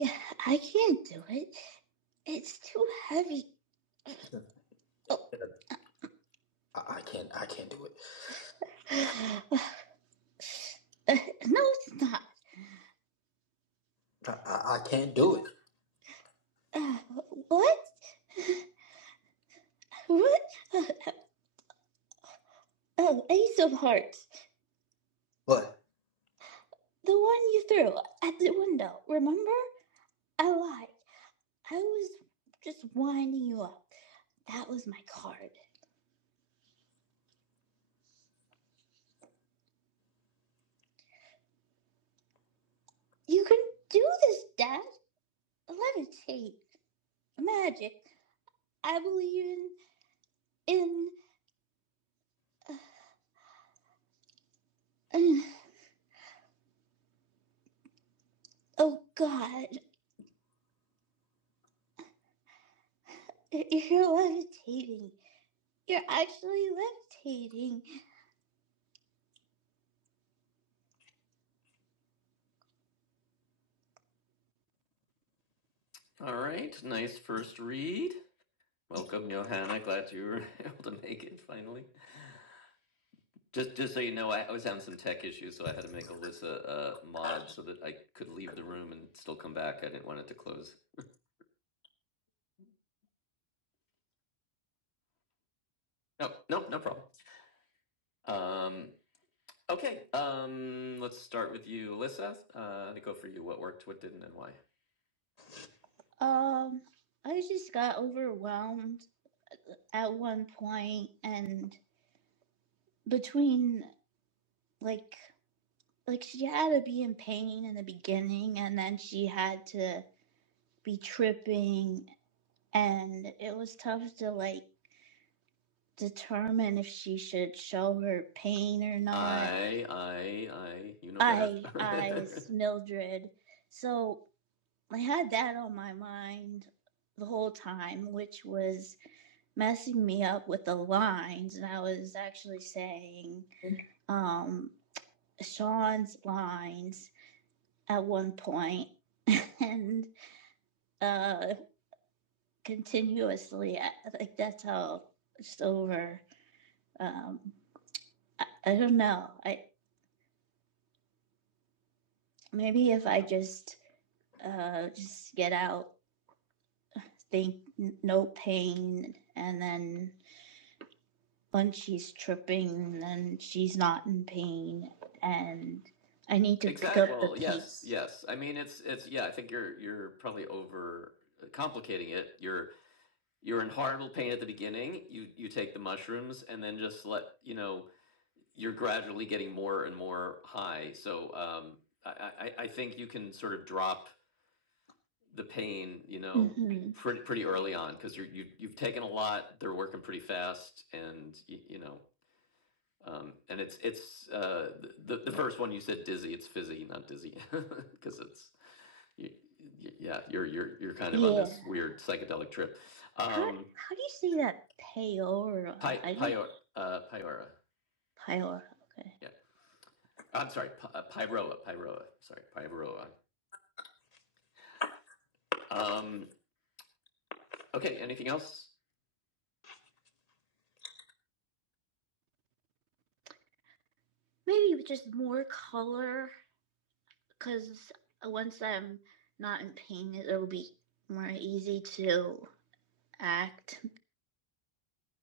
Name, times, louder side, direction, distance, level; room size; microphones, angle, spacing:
voice 1, 0.0-1.8 2.3-3.4 4.1-4.3 5.1-5.2 8.3-9.8 10.4-10.8 11.1-12.2 12.5-12.8 16.0-16.2 16.7-19.1 19.9-21.1 22.2-22.4 23.0-24.5 26.4-26.6 27.0-29.7 30.4-30.9 31.1-31.3 31.6-32.1 32.6-34.0 34.5-35.5 43.3-44.9 45.7-46.5 47.4-47.9 48.8-49.7 50.7-51.1 52.7-52.9 55.1-55.7 56.2-56.4 58.8-59.8 62.0-62.1 63.1-63.3 63.5-65.1 65.9-66.9 67.2-68.0 106.2-106.8 107.2-109.0 109.7-111.8 113.1-113.9 114.8-115.3 116.1-120.0 120.8-122.0 122.7-124.6 126.0-129.5 131.2-133.3 133.7-134.2 134.9-136.6 137.2-138.9 139.6-143.7 144.1-144.7 145.4-147.3 147.9-148.9 149.3-150.5 151.0-151.6 152.6-155.0 155.4-156.2 157.0-157.4 158.4-159.6 162.5-163.6 164.4-165.8 166.9-167.5 167.8-170.6 171.5-174.9 175.2-175.8 176.3-177.1 177.4-177.6 196.3-196.9 211.1-211.6 213.3-213.5 213.8-216.3 218.2-218.7 234.5-236.4 237.4-237.9 238.2-239.0 239.4-240.7 241.1-242.4 243.2-243.8, right 8 dB, 90° right, 1.2 m, -31 dB
voice 2, 6.7-8.5 9.0-9.1 14.2-15.4 25.5-25.7 87.2-87.4 105.5-105.7 143.6-143.8 205.3-205.4 224.8-224.9 225.8-225.9 229.7-229.8 230.8-230.9, left 3 dB, 35° left, 1.6 m, -32 dB
voice 3, 76.2-78.2 78.9-82.7 83.5-90.6 96.2-97.0 97.3-97.4 98.2-98.9 99.7-104.6 129.1-131.5 131.7-132.4 176.7-181.1 181.4-182.9 183.4-187.8 188.6-191.8 192.0-194.1 195.3-196.5 197.0-202.0 203.0-209.3 209.6-213.6 215.8-217.5 219.2-219.3 220.3-223.1 224.6-224.8 225.7-226.3 227.7-228.7, left 4 dB, 75° left, 2.1 m, -38 dB
27.5 x 10.0 x 2.9 m
omnidirectional pair, 1.1 m